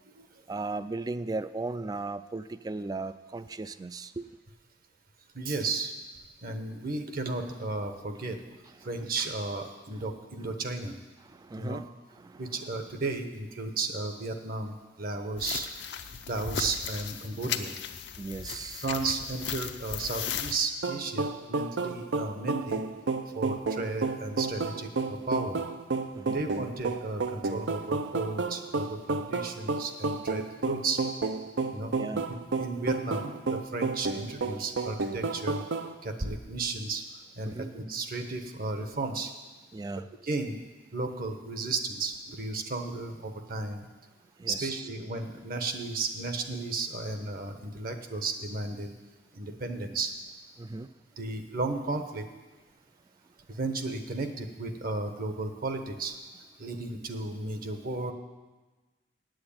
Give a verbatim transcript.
uh, building their own uh, political uh, consciousness. Yes, and we cannot uh, forget French uh, Indo- Indochina, you know, Hmm. which uh, today includes uh, Vietnam, Laos, Laos, and Cambodia. Yes. France entered uh, Southeast Asia mainly, uh, mainly for trade and strategic power. They wanted uh, control over ports, over plantations, and trade routes. You know, Yeah. in, in Vietnam, the French introduced architecture, Catholic missions, and Hmm. administrative uh, reforms. Yeah. But again, local resistance grew stronger over time, Yes. especially when nationalists, nationalists and uh, intellectuals demanded independence. Hmm. The long conflict eventually connected with uh, global politics, leading to major war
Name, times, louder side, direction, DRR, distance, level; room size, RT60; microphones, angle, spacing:
voice 1, 0.5-4.3 10.4-10.5 11.2-11.9 12.2-12.4 18.1-18.9 26.1-26.4 32.0-32.3 37.4-37.7 39.7-40.1 44.4-44.9 50.6-50.9, right 3 dB, 20° right, 14 dB, 0.3 m, -36 dB
voice 2, 5.3-5.9 6.4-8.5 8.8-10.9 11.6-11.8 12.4-15.7 16.3-17.7 18.8-22.8 23.3-25.6 26.3-31.0 31.7-31.9 32.6-35.6 36.0-37.0 37.4-39.3 40.2-40.6 40.9-43.9 44.5-48.9 49.3-50.1 51.2-52.2 53.5-56.2 56.6-58.1, right 3 dB, 55° right, 7 dB, 1.1 m, -34 dB
sound 1, 15.4-20.5, left 8 dB, 65° left, 0.6 m, -36 dB
sound 2, 20.8-35.9, right 3 dB, 80° right, 0.6 m, -31 dB
8.8 x 7.8 x 8.7 m, 1.3 s
head